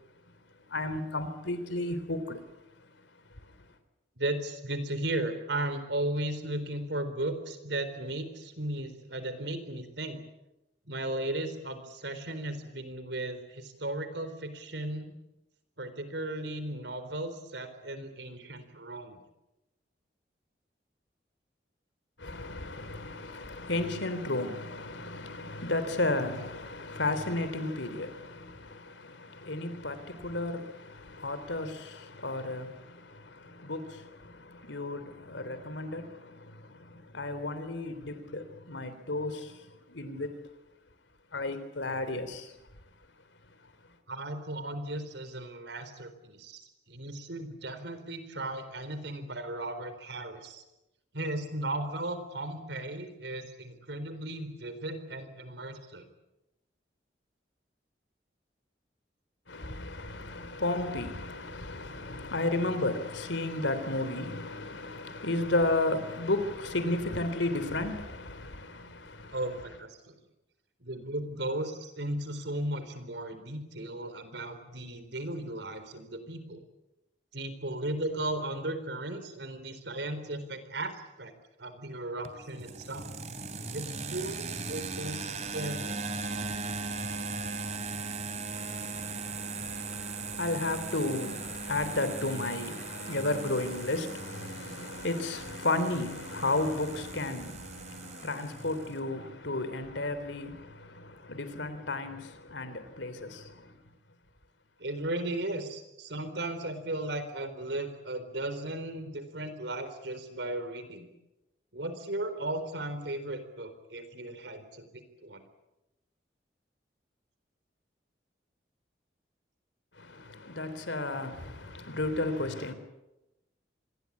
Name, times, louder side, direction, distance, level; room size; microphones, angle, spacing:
voice 1, 0.7-2.4 3.4-3.6 22.2-40.3 41.3-42.6 59.5-69.4 88.5-103.8 119.9-122.7, left 2 dB, 90° left, 3.5 m, -33 dB
voice 2, 4.2-10.2 10.9-15.2 15.8-19.2 44.1-46.6 46.9-50.6 51.1-56.1 69.3-70.2 70.8-76.6 77.3-81.3 81.6-83.1 83.7-85.3 85.5-86.0 104.8-111.1 111.7-115.4, right 1 dB, 75° right, 4.1 m, -36 dB
sound 1, 82.2-99.0, right 4 dB, 40° right, 3.2 m, -39 dB
26.5 x 21.5 x 8.6 m
head